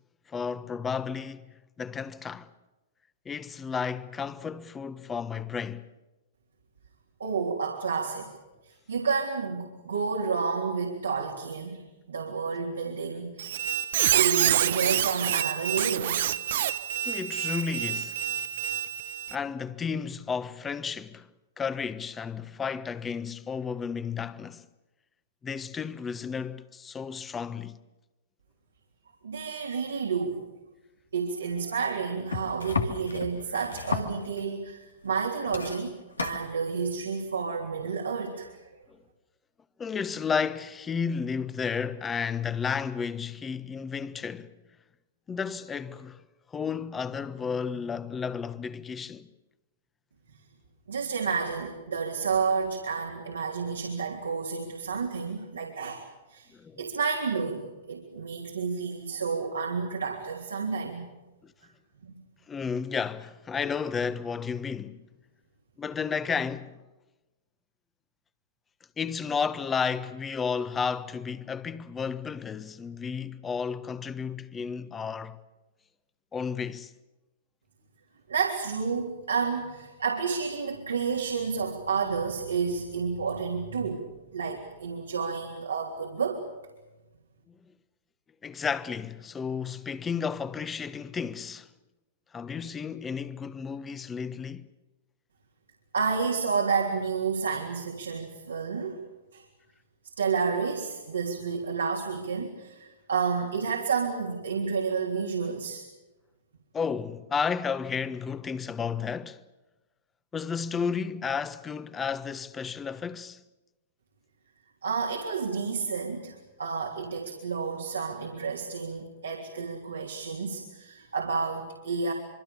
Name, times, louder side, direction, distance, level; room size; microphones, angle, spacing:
voice 1, 0.3-2.5 3.2-5.9 17.0-18.2 19.3-21.3 21.6-24.7 25.4-27.8 38.9-39.0 39.8-44.5 45.3-46.2 46.5-49.3 56.5-56.8 61.4-61.5 62.5-65.0 65.8-66.7 69.0-75.4 76.3-76.9 88.4-91.7 92.3-94.7 106.7-109.4 110.3-113.4, left 6 dB, 20° left, 1.2 m, -32 dB
voice 2, 7.2-8.3 8.6-13.7 14.1-16.2 29.2-30.4 31.1-35.9 36.2-38.7 50.9-56.5 56.8-61.1 62.0-62.1 78.3-84.0 84.3-86.5 95.9-99.0 99.3-99.4 100.2-105.8 114.8-122.1, right 5 dB, 85° right, 3.5 m, -30 dB
Squeak, 13.4-19.4, right 11 dB, 65° right, 1.2 m, -27 dB
sound 1, 32.3-34.5 35.0-35.2 35.5-36.4 37.4-37.5, left 4 dB, 90° left, 2.3 m, -33 dB
25.5 x 24.0 x 7.0 m
hypercardioid pair, 110°, 0 cm